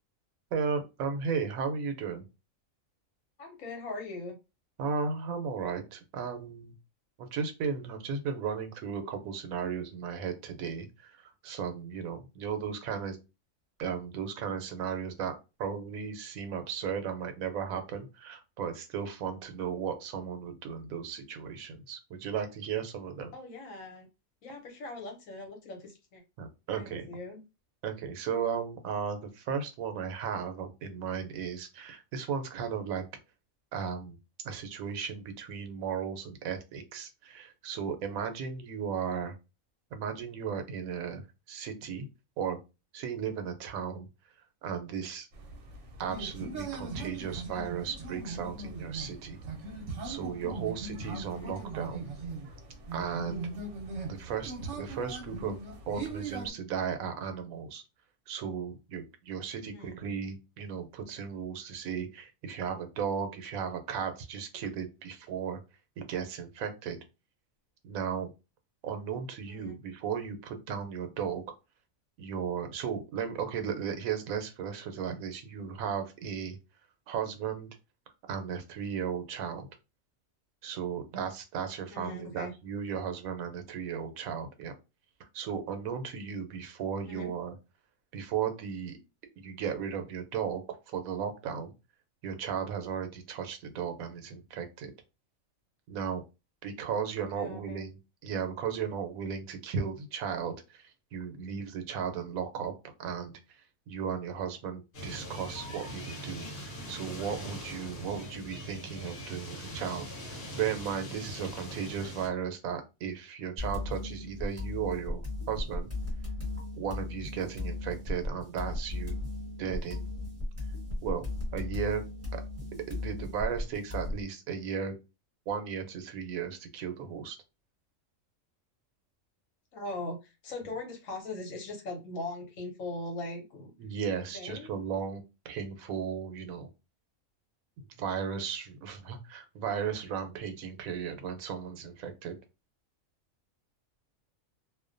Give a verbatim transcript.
Um, um, hey, how are you doing? I'm good. How are you? Uh, I'm all right. Um, I've just been I've just been running through a couple scenarios in my head today. Some, you know, you know those kind of um those kind of scenarios that probably seem absurd and might never happen, but it's still fun to know what someone would do in those situations. Would you like to hear some of them? Oh yeah. Yeah, for sure. I would love to. I would love to go through some Uh, scenarios Okay. with you. Okay, so um uh the first one I have um, in mind is this one's kind of like um a situation between morals and ethics. So imagine you are imagine you are in a city or say you live in a town and this absolutely contagious virus breaks out in your city. So your whole city is on lockdown and the first the first group of organisms to die are animals. So your your city Hmm. quickly, you know, puts in rules to say if you have a dog, if you have a cat, just kill it before it gets infected. Now, unknown to Hmm. you, before you put down your dog, your so let me okay, let, let- here's let's let's put it like this. You have a husband and a three-year-old child. So that's that's your Hmm. family. Okay. That's you, your husband, and a three-year-old child. Yeah. So unknown to you before Hmm. your before the you get rid of your dog for the lockdown, your child has already touched the dog and is infected. Now, because you're not Oh, okay. willing, yeah, because you're not willing to kill the child, you leave the child in lockup and you and your husband discuss what you would do. So what would you what would you be thinking of doing with the child? Bear in mind, this is a contagious virus that if your child touches either you or your husband, one of you is getting infected and that's you dead in, well, a year. uh, The, the virus takes at least a year, one year to three years to kill the host. Oh, so during this process, it's, it's just like a long, painful like Yes, just thing. a long, painful, you know, virus virus rampaging period when someone's infected.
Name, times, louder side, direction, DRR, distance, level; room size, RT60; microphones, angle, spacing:
voice 1, 0.5-2.2 4.8-6.7 7.2-13.2 13.8-15.3 15.6-23.3 26.4-27.1 27.8-33.0 33.7-34.2 34.4-39.3 39.9-42.1 42.4-42.6 42.9-44.1 44.6-45.3 46.0-49.4 50.0-52.1 52.9-53.4 54.0-55.6 55.9-57.8 58.3-65.6 66.0-67.0 67.8-68.3 68.8-71.4 72.2-76.6 77.1-77.7 78.3-79.7 80.6-84.7 85.3-87.5 88.1-89.0 89.4-91.7 92.2-94.9 95.9-96.2 96.6-98.0 98.2-102.7 103.0-103.4 103.9-115.2 115.5-115.9 116.8-119.2 119.6-120.1 121.0-121.2 121.5-122.0 122.9-124.9 125.5-127.4 133.8-136.7 138.0-142.4, right 7 dB, 90° right, 7 dB, 1.0 m, -35 dB
voice 2, 3.4-4.4 23.3-24.1 24.4-26.2 26.7-27.4 39.0-39.2 46.3-46.4 51.3-51.7 59.7-60.0 69.5-69.8 81.9-82.5 87.1-87.3 97.2-97.8 129.7-133.7 134.3-134.7, left 2 dB, 75° left, 2 dB, 1.1 m, -40 dB
sound 1, 45.3-56.5, right 3 dB, 70° right, 1.0 m, -40 dB
sound 2, 104.9-112.3, equal, 50° left, 1.0 m, -42 dB
sound 3, 113.6-124.2, left 2 dB, 10° right, 1.1 m, -36 dB
2.5 x 2.1 x 2.5 m, 0.27 s
omnidirectional pair, 1.4 m